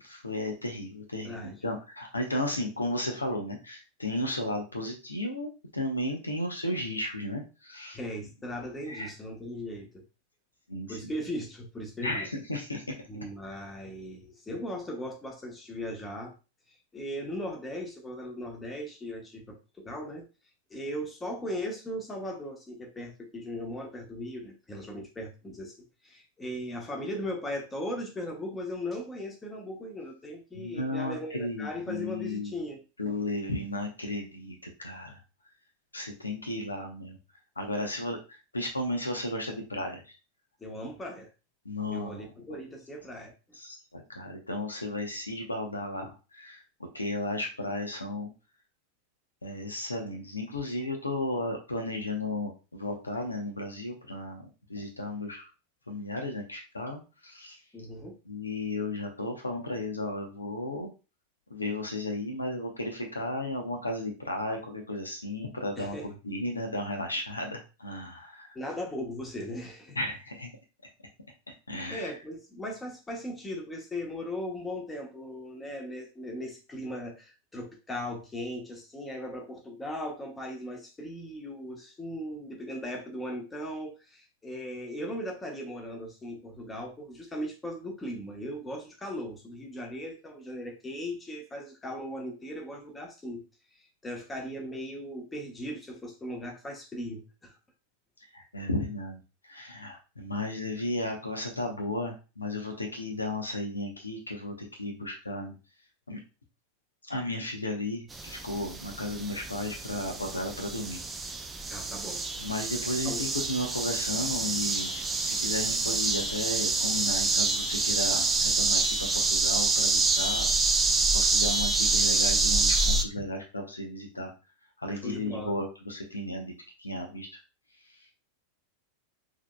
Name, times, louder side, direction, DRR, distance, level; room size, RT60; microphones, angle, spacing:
voice 1, 0.0-8.0 8.9-9.1 10.7-11.0 12.0-12.8 30.5-32.6 33.0-35.2 35.9-37.2 37.6-38.2 38.5-40.1 41.6-42.2 43.5-46.6 46.9-48.3 49.4-54.4 54.7-55.5 55.9-57.6 58.3-60.9 61.5-66.0 66.2-68.5 70.0-70.5 71.7-72.1 98.3-99.2 99.5-105.5 106.1-106.2 107.0-111.0 112.4-120.5 121.1-124.3 124.8-126.5 126.8-127.4, left 1 dB, 80° left, 3 dB, 0.9 m, -34 dB
voice 2, 7.9-10.0 10.9-12.3 13.1-16.3 16.9-20.3 20.7-25.7 26.0-32.8 40.6-41.3 41.8-43.3 57.7-58.2 65.8-66.2 68.5-70.0 71.9-93.4 93.8-97.5 111.7-112.2 113.0-113.2 125.0-125.6, equal, 15° left, 2 dB, 1.1 m, -38 dB
sound 1, 108.1-123.0, right 3 dB, 10° right, 0.5 m, -27 dB
5.9 x 3.0 x 2.2 m, 0.31 s
figure-of-eight pair, 90°, 0 cm